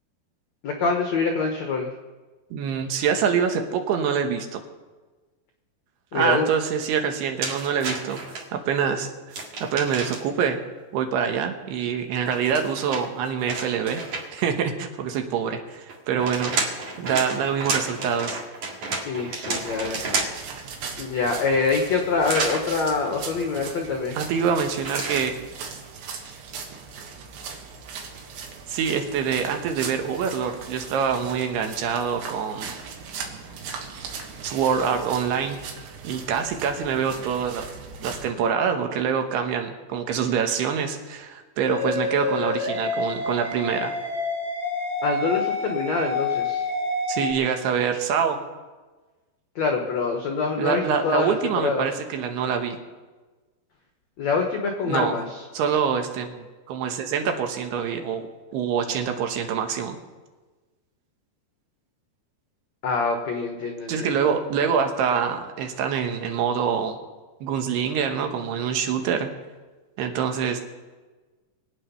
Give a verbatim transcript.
La acaban de subir a Crunchyroll. Mm, si ha salido hace poco, no la he visto. Ah, Mira, entonces sí es reciente, no, no la he visto. Apenas, apenas me desocupe, voy para allá. Y en realidad uso anime F L V, porque soy pobre. Pero bueno, da, da los mismos resultados. sí, sí, ya, ya. Eh, ¿hay que otra, a ver, otra, otro anime? Cuéntame. Ah, te iba a mencionar que sí, este de antes de ver Overlord, yo estaba muy enganchado con Sword Art Online y casi casi me veo todas las, las temporadas porque luego cambian como que sus versiones, pero pues me quedo con la original, con, con la primera. Ah, ¿dónde estás terminado entonces? Si llegas a ver Sao, Claro, pero o sea, no, no la, has visto la, la todas las última me temporadas. parece que la, no la vi. La última es con No, armas. solo este, como el sesenta por ciento vi, o u ochenta por ciento máximo. Ah, ok, entiendo, Sí, es que entiendo. luego, luego hasta están en, en modo gunslinger, ¿no? Como en un shooter. Entonces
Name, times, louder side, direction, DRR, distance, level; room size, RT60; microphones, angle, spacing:
voice 1, 0.6-1.9 6.1-6.4 19.0-20.2 21.0-24.2 45.0-46.6 49.5-51.9 54.2-55.2 62.8-64.1, left 4 dB, 75° left, 3 dB, 1.6 m, -25 dB
voice 2, 2.5-4.6 6.1-9.1 9.6-10.6 10.9-14.0 14.3-18.4 24.2-25.3 28.7-32.8 34.4-35.6 36.0-37.7 38.0-43.9 47.1-48.4 50.6-52.8 54.9-55.1 55.5-58.3 58.5-60.0 63.9-67.0 67.4-69.3 70.0-70.6, right 7 dB, 75° right, 5 dB, 3.1 m, -25 dB
sound 1, 7.4-8.4 9.3-10.4 12.2-14.5 15.9-20.5 22.2-22.6 24.8-25.3, right 3 dB, 50° right, 2.9 m, -30 dB
sound 2, 19.5-38.3, right 6 dB, 90° right, 3.9 m, -39 dB
sound 3, 41.6-47.3, left 3 dB, 25° right, 2.6 m, -28 dB
23.0 x 9.1 x 5.6 m, 1.3 s
omnidirectional pair, 5.0 m